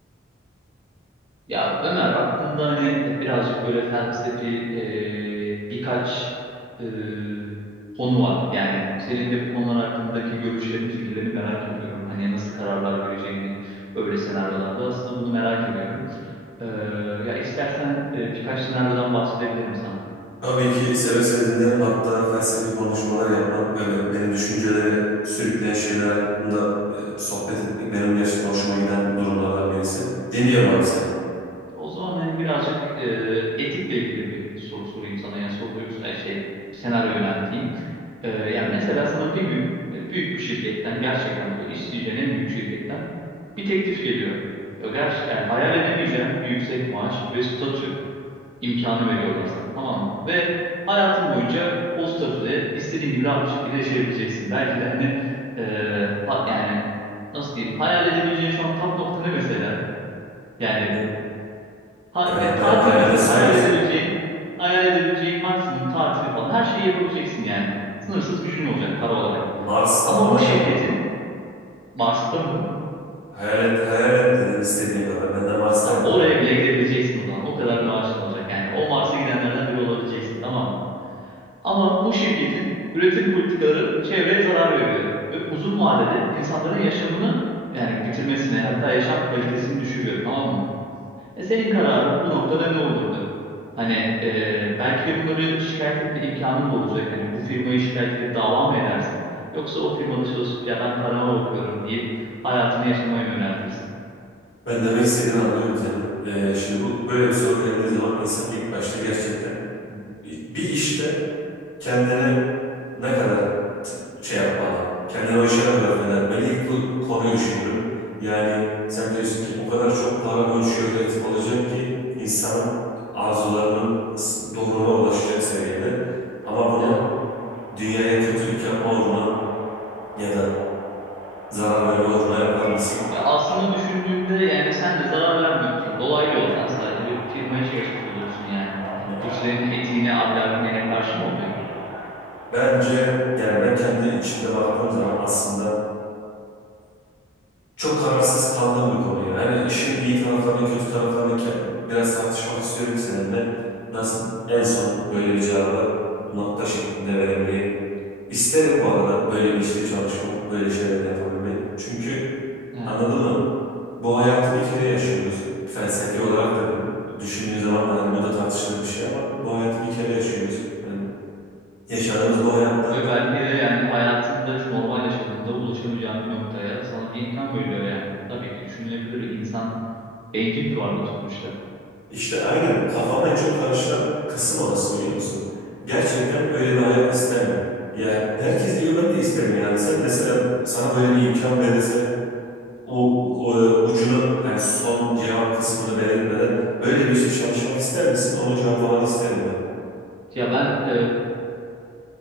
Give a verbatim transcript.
Ya Ömer aklımda hani birazcık böyle felsefi e, birkaç e, konu var. Yani senin de bu konular hakkındaki görüşlerini, fikirlerini merak ediyorum. Hani nasıl kararlar vereceğini öyle senaryolarda aslında bunu merak ediyorum. E, Ya istersen e, birkaç senaryodan bahsedebilirim sana. Tabii ki seve seve dinlerim. Hatta felsefi konuşmalar yapmak, böyle beni düşüncelere sürükleyen şeyler hakkında e, sohbet etmek benim gerçekten hoşuma giden durumlardan birisi. Dinliyorum abi seni. O zaman hani birazcık e, etikle ilgili bir soru sorayım sana. Yani soru e, şey senaryo yönelteyim. E, yani mesela sana bir gün e, büyük bir şirketten gerçekten böyle isteyeceğin en büyük şirketten bir teklif geliyor. E, gerçekten yani hayal edemeyeceğin yüksek maaş ve statü imkanı veriyorlar sana, tamam mı? Ve hayatın boyunca o statüde istediğin gibi rahat bir şekilde yaşayabileceksin. Belki de hani e, ha- yani nasıl diyeyim, hayal edebileceğin şu an tam nokta ne mesela? Yani Ha, Yani, ve ha- tatil hayal mesela hayal etsek, edebileceğin, hayal edebileceğin maksimum tatili falan her şeyi yapabileceksin yani. Sınırsız gücün olacak para olarak. Mars Ama bu falan yok mu? şirketin Mars'ta mı? Hayal et, hayal et dedin istediğin kadar. Ben de Tamam, Mars'tayım abi. oraya bile gidebileceksin o zaman. O kadar maaşın olacak yani. O Mars'a gidenlerden biri olabileceksin, tamam mı? Ama bu şirketin üretim politikaları çevreye zarar veriyor. Ve uzun vadede insanların yaşamını yani bitirmesine, hatta yaşam kalitesini düşürüyor, tamam mı? E senin kararın bu noktada ne olurdu? Hani e, belki de bunları şikayet etme imkanın da olacak. Hani bu firmayı şikayet edip dava mı edersin? Yoksa o firmada çalışıp ya ben paramı bakıyorum deyip hayatını yaşamaya mı yöneltirsin? Ben demek istediğini anlıyorum senin. Ee, şimdi bu böyle bir soru geldiği zaman insan ilk başta gerçekten bir, bir işte kendini ne kadar t- şey yapmalı, kendini o işe ne kadar feda etmeli, ilk bu konuyu düşünürüm. Yani sen diyorsun ki o kadar çok para bu işe üretim olacak ki insanın arzularının s- doğruluğuna ulaşacak seviyede. Ama bunu Evet. dünyaya kötülük yapma uğruna ya da zarar verme uğruna yapar mısın? Ya aslında düşündüğünde yani sen de zarar vermiyorsun. Dolaylı yoldan sadece bir firmaya şey açmış oluyorsun yani. Kişilerin etiğine, ahlakına karşı mı oluyor? Bence yani ben kendi içimde baktığım zaman aslında çok kararsız kaldığım bir konu. Yani işin iyi taraflarını, kötü taraflarını ke- biraz tartışmak istiyorum seninle. Nasıl en son böyle bir cevabı nokta şeklinde verebileyim. İsterim bu arada böyle bir işte çalışmak, böyle şeyler yapabilmeyi. Çünkü Evet. anladın mı? Bu hayatı bir kere yaşıyoruz. Felsefi olarak da düşündüğün zaman da hani bu da tartışılır bir şey ama bu hayatı bir kere yaşıyoruz. Yani yaşadığımız bu hayatta Ve belki de yani hayatında şu normal yaşamında ulaşamayacağın bir noktaya sana bir imkan veriyor yani. Tabii ki düşünülebilir. İnsan bencil bir varlık sonuçta. İşte aynen kafama en çok karışan kısım orası, biliyor musun? Gerçekten öyle bir hayat ister miyim? Ya herkes diyor, ben de isterim yani. Sen mesela sana böyle bir imkan verirse o, o ucunu, yani son cevap kısmını belirtmeden böyle bir şey çalışmak ister misin? Onun cevabı bana isterim ben. Ya ben e,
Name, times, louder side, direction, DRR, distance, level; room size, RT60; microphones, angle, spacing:
voice 1, 1.5-6.3 6.8-7.6 8.0-16.3 16.6-20.0 31.7-36.4 36.7-37.9 38.2-43.1 43.6-44.4 44.8-47.9 48.6-56.8 57.3-59.8 60.6-60.9 62.1-64.1 64.6-67.7 68.1-69.7 70.1-71.0 71.9-72.6 75.8-80.8 81.6-82.7 82.9-87.4 87.7-90.6 91.4-93.2 93.8-99.2 99.5-103.8 126.8-127.0 133.1-141.5 162.7-163.0 172.9-179.7 180.3-181.5 200.3-201.0, right 1 dB, 30° right, -7 dB, 0.5 m, -23 dB
voice 2, 20.4-25.0 25.2-31.1 60.8-61.0 62.3-63.7 69.2-70.8 73.3-76.2 104.6-109.5 109.9-111.2 111.8-112.4 113.0-113.5 113.8-113.9 114.2-114.8 115.1-117.8 118.2-118.6 118.9-121.9 122.2-122.7 123.1-126.2 126.4-127.0 127.7-129.3 130.1-130.5 131.5-133.0 139.1-139.2 142.5-145.7 147.8-153.5 153.9-155.9 156.3-157.7 158.3-162.3 162.8-163.4 164.0-165.4 165.7-170.6 170.8-171.0 171.9-173.0 182.1-185.4 185.8-187.6 187.9-192.0 192.9-199.5, equal, 70° left, -13 dB, 1.3 m, -21 dB
Subway metro underground, 126.4-145.4, right 1 dB, 85° right, 0.5 m, -34 dB
3.9 x 2.0 x 2.3 m, 2.4 s
head